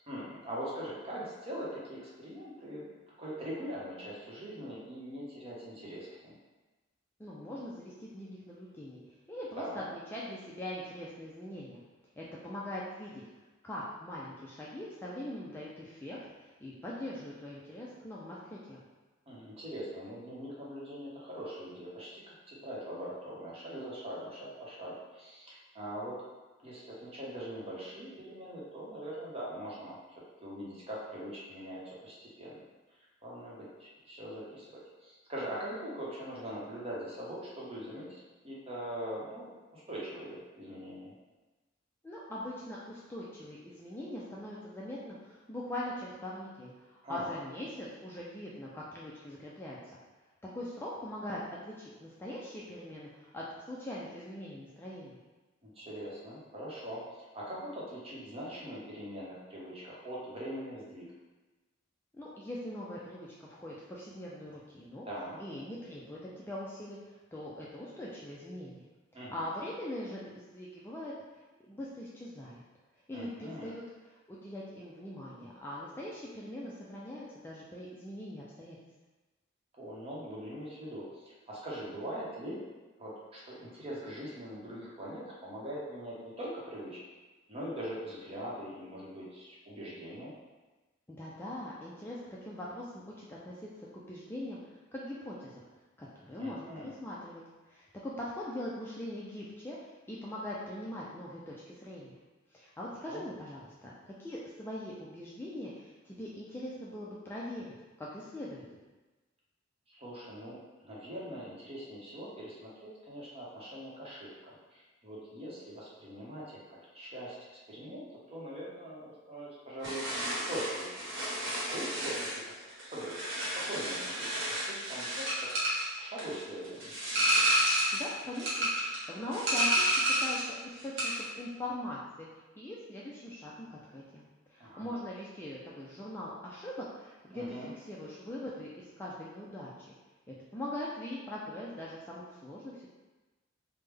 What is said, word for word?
Хм, а вот скажи, как сделать такие эксперименты такой регулярной частью жизни и не терять интерес к ним? Ну, можно завести дневник наблюдений или просто Так. отмечать для себя интересные изменения. Это помогает видеть, как маленькие шаги со временем дают эффект и поддерживают твой интерес к новым открытиям. М, Интересно, ну дневник наблюдения это хорошая идея, почти как тетрадь лабораторная, шаг за шагом, шаг по шагу. А вот если отмечать даже небольшие перемены, то, наверное, да, можно все-таки увидеть, как привычки меняются постепенно. Главное быть все записывать. Скажи, а как долго вообще нужно наблюдать за собой, чтобы заметить какие-то, ну, устойчивые изменения? Но обычно устойчивые изменения становятся заметны буквально через пару недель, а за Ага. месяц уже видно, как привычки закрепляются. Такой срок помогает отличить настоящие перемены от случайных изменений настроения. Интересно, хорошо. А как вот отличить значимые перемены в привычках от временных сдвигов? Ну, если новая привычка входит в повседневную рутину Так. и не требует от тебя усилий, то это устойчивое изменение. Мгм. А временные же д- сдвиги бывают быстро исчезают или Мгм. перестают уделять им внимание, а настоящие перемены сохраняются даже при изменении обстоятельств. Понял, буду иметь в виду. А скажи, бывает ли, вот, что интерес к жизни на других планетах помогает менять не только привычки, но и даже взгляды и, может быть, убеждения? Да-да, интерес к таким вопросам учит относиться к убеждениям как к гипотезам, которые можно Мгм. пересматривать. Такой подход делает мышление гибче и помогает принимать новые точки зрения. А вот скажи мне, Хорошо. пожалуйста, какие свои убеждения тебе интересно было бы проверить, как исследователю? Слушай, ну, наверное, интереснее всего пересмотреть, конечно, отношение к ошибкам. И вот если воспринимать их как часть эксперимента, то, наверное, становится, пожалуй, проще учиться. А есть у тебя какие-то способы спокойно относиться к ошибкам, просто как к шагу исследования? Да, конечно. В науке ошибки считаются источником информации и следующим шагом к открытиям. Ага. Можно вести такой журнал ошибок, где ты Мгм. фиксируешь выводы из каждой неудачи. Это помогает видеть прогресс даже в самых сложных ситуациях.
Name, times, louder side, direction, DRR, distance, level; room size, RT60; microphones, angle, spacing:
voice 1, 0.0-2.9 3.2-6.4 9.6-9.8 19.3-26.2 26.6-32.6 33.2-38.2 38.4-41.1 47.0-47.3 55.6-61.1 65.0-65.4 69.1-69.4 73.1-73.7 79.7-82.6 83.0-87.0 87.5-90.3 96.4-96.9 103.1-103.2 109.9-117.3 117.7-123.2 123.5-125.6 126.0-126.9 134.6-134.9 137.3-137.7, right 1 dB, 30° right, -6 dB, 0.8 m, -42 dB
voice 2, 7.2-9.0 9.3-11.8 12.2-13.2 13.6-18.8 42.0-49.8 50.5-55.2 62.1-65.1 65.4-68.8 69.1-71.1 71.6-72.6 73.1-78.8 91.1-94.6 94.9-95.6 96.0-97.4 97.7-102.1 102.5-108.8 127.9-139.9 140.3-142.9, left 1 dB, 10° left, -6 dB, 0.3 m, -42 dB
sound 1, 119.8-130.5 130.8-131.3, equal, 70° right, 1.0 m, -31 dB
3.3 x 2.1 x 3.3 m, 1.2 s
head